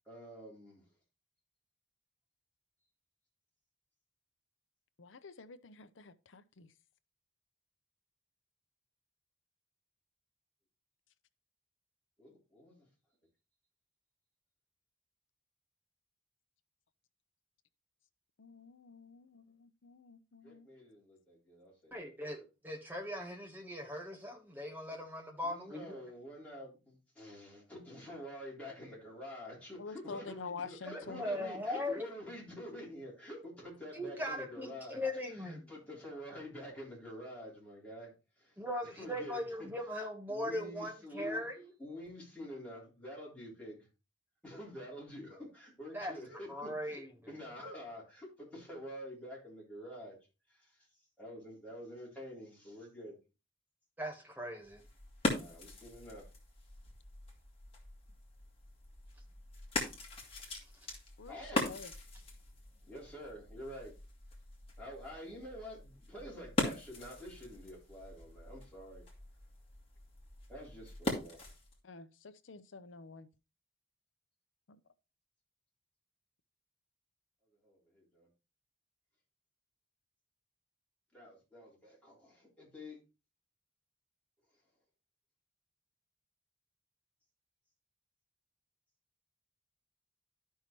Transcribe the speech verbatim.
Um, Why does everything have to have Takis? What, what was the Drake May didn't look that good. I'll say. Wait, did, did Trevion Henderson get hurt or something? They ain't gonna let him run the ball no more? No, we're not. Ferrari back in the garage. We're still gonna Washington. What the hell? What are we doing here? We'll put that you back gotta in the garage. Be kidding me. Put the Ferrari back in the garage, my guy. You know, you think like you give him more than we've, one carry? We've seen enough. That'll do, pig. That'll do. We're That's good. Crazy. Nah, put the Ferrari back in the garage. That was that was entertaining, but we're good. That's crazy. Nah, we've seen enough. Yes, sir. You're right. I, I, you know what? Plays like that should not. There shouldn't be a flag on that. I'm sorry. That's just football. Uh, sixteen seven oh one. That was that was a bad call. If they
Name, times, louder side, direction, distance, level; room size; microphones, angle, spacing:
voice 1, 0.1-0.8 12.2-12.9 20.4-22.1 25.4-35.0 35.3-38.1 38.4-38.6 38.8-39.7 40.3-41.4 41.8-43.9 44.4-47.0 47.3-50.2 50.5-50.9 51.2-53.2 55.3-56.2 61.3-61.7 62.9-63.9 64.8-69.0 70.5-71.4 77.6-78.3 81.1-83.0, equal, 5° left, 3.6 m, -48 dB
voice 2, 5.0-6.7 18.4-20.7 29.8-31.2 61.2-61.9 62.2-62.3 71.8-73.3 74.7-74.8, left 4 dB, 80° left, 0.6 m, -48 dB
voice 3, 21.9-25.9 31.2-32.1 33.9-35.7 38.6-41.7 45.9-46.1 46.5-47.1 54.0-54.8, left 1 dB, 10° right, 1.2 m, -39 dB
sound 1, 54.6-71.8, left 1 dB, 30° left, 1.9 m, -41 dB
12.0 x 5.5 x 3.1 m
head